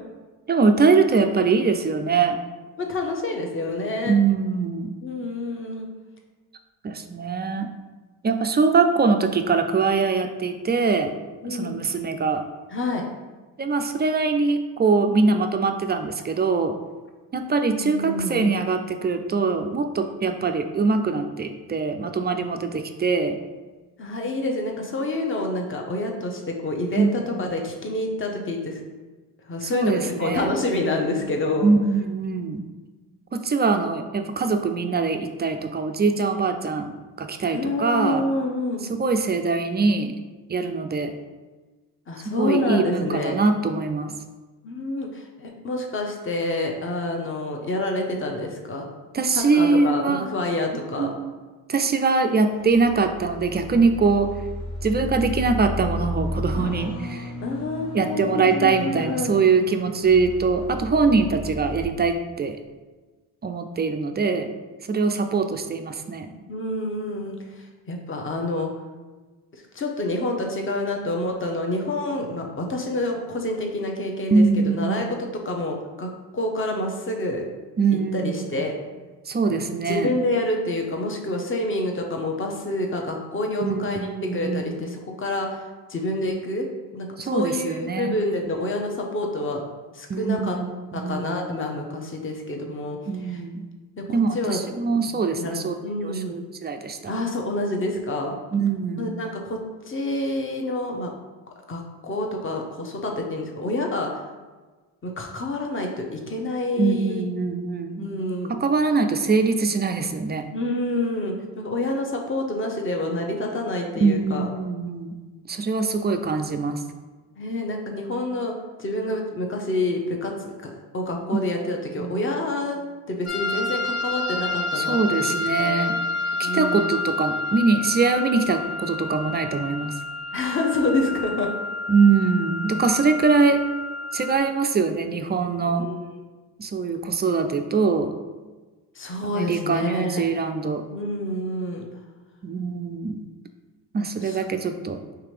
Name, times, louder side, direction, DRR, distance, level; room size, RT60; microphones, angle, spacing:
voice 1, 0.5-2.4 4.1-4.9 6.8-7.7 8.2-11.1 11.4-12.4 13.6-16.7 17.3-23.4 26.9-27.4 29.6-30.5 31.6-32.6 33.3-36.9 37.2-38.2 38.9-40.1 40.5-41.1 42.4-44.1 49.1-50.3 51.0-51.3 51.7-54.3 54.8-57.3 57.9-62.6 63.4-64.5 64.9-66.3 74.3-75.1 77.8-78.5 79.3-80.1 83.6-84.8 87.2-88.1 90.1-90.7 90.9-91.4 93.1-93.6 94.1-95.7 96.0-97.1 98.5-99.1 106.8-108.1 108.6-110.4 114.0-115.2 115.5-116.8 121.3-121.5 122.0-122.2 124.8-126.0 126.4-129.9 131.9-133.6 134.1-135.9 136.6-138.1 139.3-140.8 142.4-143.2 143.9-145.0, right 4 dB, 25° right, 6 dB, 0.3 m, -23 dB
voice 2, 2.8-4.2 5.0-5.9 11.4-11.8 12.7-13.0 17.7-18.6 24.0-28.8 29.5-31.7 37.5-38.8 42.1-43.4 44.6-48.8 49.3-51.1 57.4-59.4 66.3-67.4 67.9-68.7 69.5-77.5 78.1-78.7 79.5-85.6 85.9-86.6 86.9-89.6 89.9-90.6 90.9-93.0 93.2-93.4 94.0-94.6 95.1-96.4 97.1-98.4 99.0-101.1 101.7-104.2 105.0-107.2 108.0-108.5 109.6-109.7 110.5-114.5 117.4-122.8 123.1-125.9 126.4-127.0 130.3-131.5 135.6-136.3 138.9-140.2 140.9-141.9 144.2-144.4 144.8-144.9, left 2 dB, 25° left, 2 dB, 0.9 m, -28 dB
sound 1, 52.4-61.8, left 1 dB, 50° left, 1.4 m, -33 dB
sound 2, 123.3-134.4, left 3 dB, 70° left, 1.2 m, -29 dB
4.8 x 3.3 x 3.3 m, 1.3 s
supercardioid pair, 60°, 47 cm